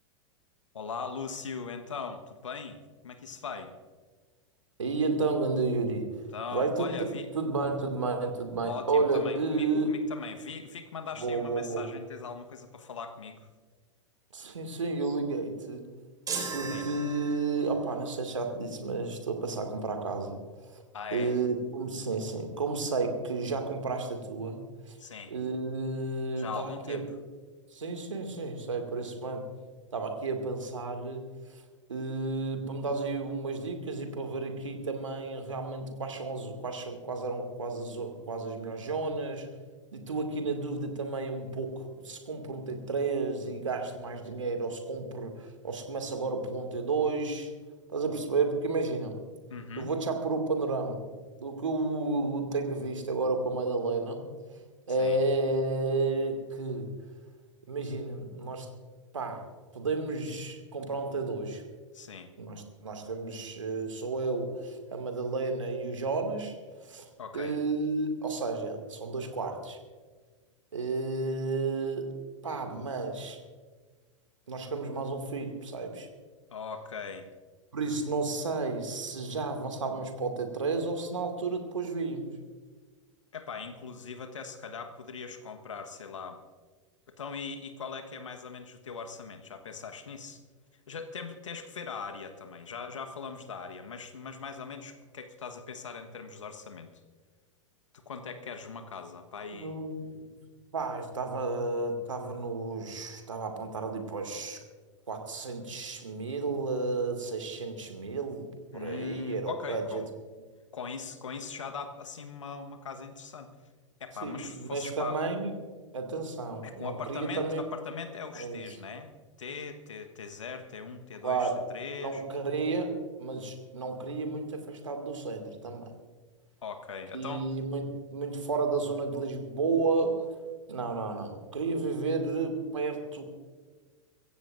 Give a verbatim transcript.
Olá, Lúcio, então, tudo bem? Como é que isso vai? E então, ganda Yuri, Então, vai tudo, olha, tudo, vi, tudo bem, tudo bem, tudo bem. ótimo Olha, também, comigo, comigo eh, também. Vi, vi que mandaste aí uma boa, boa, mensagem, boa. tens alguma coisa para falar comigo? Sim, sim, eu liguei-te Sim? porque, opá, não sei se já te disse, mas estou a pensar em comprar casa. Ah, é? Eh, como, sim, sim, como sei que já compraste a tua, Sim, eh, já há estava algum aqui tempo. a... Sim, sim, sim, sei, por isso bem. Estava aqui a pensar eh, para me dar aí umas dicas e para ver aqui também realmente quais são as, quais, são- quais eram quais as, quais as melhores zonas. E estou aqui na dúvida também um pouco se compro um T três e gasto mais dinheiro ou se compro ou se começo agora por um T dois. Estás a perceber? Porque imagina, eu vou-te Uhum. já pôr o panorama. O que eu tenho visto agora com a Madalena Sim, é que, imagina, nós, pá, podemos comprar um T dois. sim. Nós, nós temos, eh, sou eu, a Madalena e o Jonas, Ok. eh, ou seja, são dois quartos. Eh, pá, mas nós queremos mais um filho, percebes? Ok. Por isso não sei se já avançávamos para o T três ou se na altura depois víamos. Epá, inclusive até se calhar poderias comprar, sei lá. Então, e, e qual é que é mais ou menos o teu orçamento? Já pensaste nisso? Já tem- tens que ver a área também. Já, já falamos da área, mas, mas mais ou menos o que é que tu estás a pensar em termos de orçamento? De quanto é que queres uma casa? Pá, aí. Hum, Pá, estava, estava nos, estava a apontar ali para os quatrocentos mil, eh, seiscentos mil, por aí, Hum, era o ok, budget. com, com isso, com isso já dá assim uma, uma casa interessante. Epá, mas se Sim, fosses mas para. também, É atenção, com não queria apartamento, também, apartamento é os é T's, isso. né? T, T, T zero, T um, T dois, T Claro, três. não queria, mas não queria muito afastado do centro também. Ok, então. E muito, muito fora da zona de Lisboa, não, não, não. Queria viver perto,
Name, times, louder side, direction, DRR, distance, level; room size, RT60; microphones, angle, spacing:
voice 1, 0.7-3.7 6.3-7.3 8.6-13.5 16.7-16.9 20.9-21.3 25.0-25.3 26.4-27.0 49.5-49.9 55.0-55.2 61.9-62.3 67.2-67.6 76.5-77.3 83.3-86.4 87.2-90.4 90.9-96.9 98.0-99.8 108.7-110.1 110.7-113.5 114.0-115.2 116.6-122.2 126.6-127.4, left 5 dB, 75° left, 7 dB, 1.3 m, -40 dB
voice 2, 4.8-6.0 6.5-7.1 7.3-9.9 11.2-11.9 14.3-15.8 16.5-20.4 20.7-20.8 21.1-24.6 24.9-25.0 25.3-27.0 27.7-29.4 29.9-31.2 31.5-31.6 31.9-39.5 39.9-47.5 47.9-49.2 49.8-51.0 51.4-54.2 54.9-56.9 57.7-58.7 59.1-59.4 59.7-61.6 62.4-66.6 66.9-67.1 67.3-69.8 70.7-72.1 72.4-73.4 74.5-76.1 77.7-82.3 99.6-100.3 100.7-104.6 105.1-108.5 108.7-110.0 114.2-115.5 115.9-117.7 118.3-118.6 121.2-121.6 122.0-125.9 127.1-130.3 130.7-133.2, right 3 dB, 80° right, 5 dB, 2.3 m, -32 dB
sound 1, 16.3-17.8, right 4 dB, 25° right, 3.6 m, -36 dB
24.5 x 15.5 x 2.6 m, 1.4 s
figure-of-eight pair, 95°, 16 cm